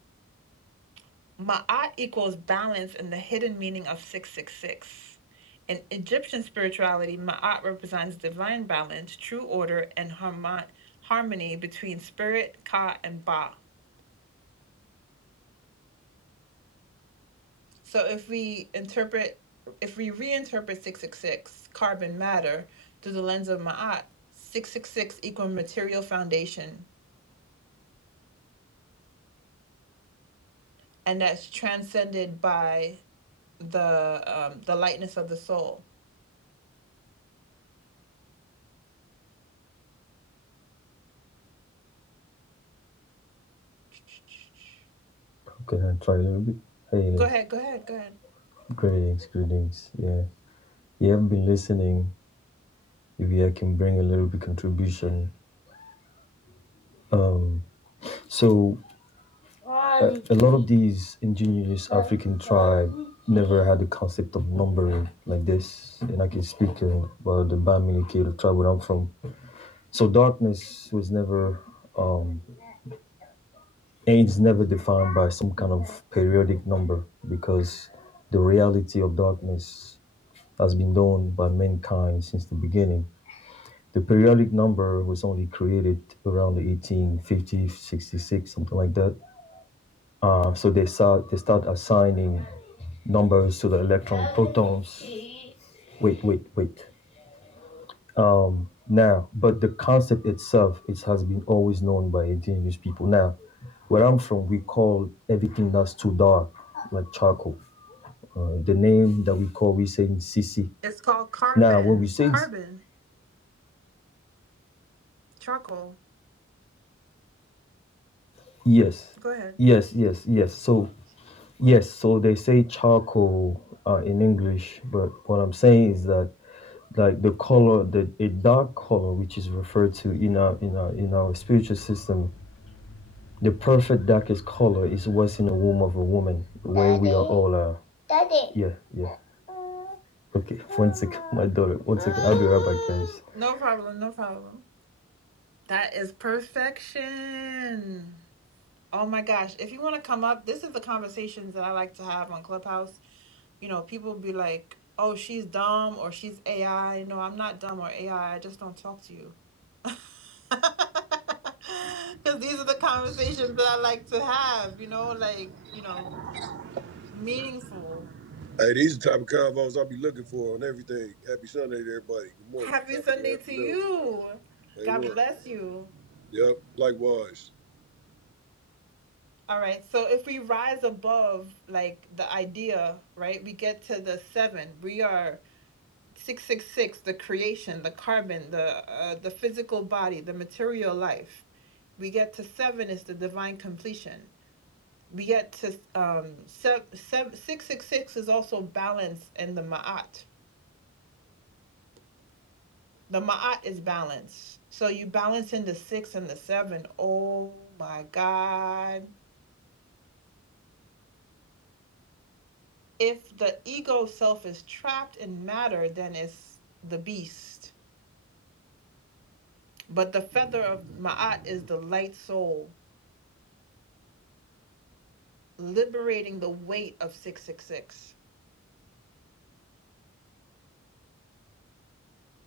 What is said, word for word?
Ma'at equals balance in the hidden meaning of six six six. In Egyptian spirituality, Ma'at represents divine balance, true order, and harmony between spirit, Ka, and Ba. So if we interpret, if we reinterpret six six six, carbon matter, through the lens of Ma'at, six six six equal material foundation. And that's transcended by the um, the lightness of the soul. Okay, I'll try a little bit. Hey, go ahead, go ahead, go ahead. Greetings, greetings. Yeah, you haven't been listening. If I can bring a little bit contribution. Um, so. A, a lot of these indigenous African tribes never had the concept of numbering like this, and I can speak uh, about the Bamileke tribe where I'm from. So darkness was never, um, it's never defined by some kind of periodic number, because the reality of darkness has been known by mankind since the beginning. The periodic number was only created around the eighteen fifty, sixty-six, something like that. Uh, so they start they start assigning numbers to the electron protons. Wait, wait, wait. Um, now, but the concept itself, it has been always known by indigenous people. Now, where I'm from, we call everything that's too dark like charcoal. Uh, the name that we call, we say Sisi. It's called carbon. Now, when we say carbon, charcoal. Yes. Go ahead. Yes, yes, yes. So, yes, so they say charcoal uh, in English, but what I'm saying is that, like the color, the a dark color, which is referred to in our in our in our spiritual system, the perfect darkest color is what's in the womb of a woman, where we are all. Uh, Daddy. Yeah, yeah. Okay, one second, my daughter. One second, I'll be right back, guys. No problem, no problem. That is perfection. Oh my gosh, if you want to come up, this is the conversations that I like to have on Clubhouse. You know, people be like, oh, she's dumb or she's A I. No, I'm not dumb or A I. I just don't talk to you. Because these are the conversations that I like to have, you know, like, you know, meaningful. Hey, these are the type of convos I'll be looking for on everything. Happy Sunday to everybody. Good morning. Happy Happy Sunday to you. Hey, God what? Bless you. Yep, likewise. All right, so if we rise above, like, the idea, right, we get to the seven. We are six six six, the creation, the carbon, the uh, the physical body, the material life. We get to seven is the divine completion. We get to um, seven, seven, six six six is also balance in the Ma'at. The Ma'at is balance. So you balance in the six and the seven. Oh my God. If the ego self is trapped in matter, then it's the beast. But the feather of Ma'at is the light soul, liberating the weight of six six six.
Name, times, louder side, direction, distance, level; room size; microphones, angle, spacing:
voice 1, 1.4-5.1 5.7-10.7 11.0-13.6 17.9-19.3 19.8-21.4 21.7-24.0 24.5-26.8 31.1-33.0 33.6-35.8 44.1-44.8 47.1-48.1 110.8-112.8 115.4-116.0 119.2-119.6 143.3-144.6 145.7-148.2 148.9-152.9 153.6-154.6 155.0-159.3 159.8-166.1 167.1-168.1 172.6-174.4 174.8-175.9 179.5-185.4 186.2-191.4 192.0-194.3 195.1-200.2 203.1-209.1 213.0-216.4 216.8-217.6 219.9-222.7 225.6-228.1, right 4 dB, 80° right, 0.7 m, -29 dB
voice 2, 45.7-46.5 46.9-47.2 48.7-50.3 51.0-52.1 53.2-55.3 55.7-55.9 57.1-57.6 58.0-58.9 59.6-71.6 71.9-73.0 74.1-77.9 78.3-79.9 80.6-83.0 83.3-83.6 83.9-86.0 86.2-89.1 89.5-89.6 90.2-92.7 93.1-95.5 95.9-96.9 97.7-97.8 98.2-103.3 103.9-107.5 108.3-110.7 111.6-112.4 118.6-119.1 119.6-120.9 121.4-123.6 123.9-132.3 133.4-137.8 138.1-139.2 139.5-140.0 140.3-143.2, left 3 dB, 30° left, 0.6 m, -22 dB
sound 1, 129.0-137.4, left 1 dB, 85° left, 0.7 m, -45 dB
voice 3, 165.8-173.8 174.8-175.2 176.3-177.5, right 6 dB, 60° right, 0.3 m, -28 dB
8.1 x 3.9 x 4.1 m
head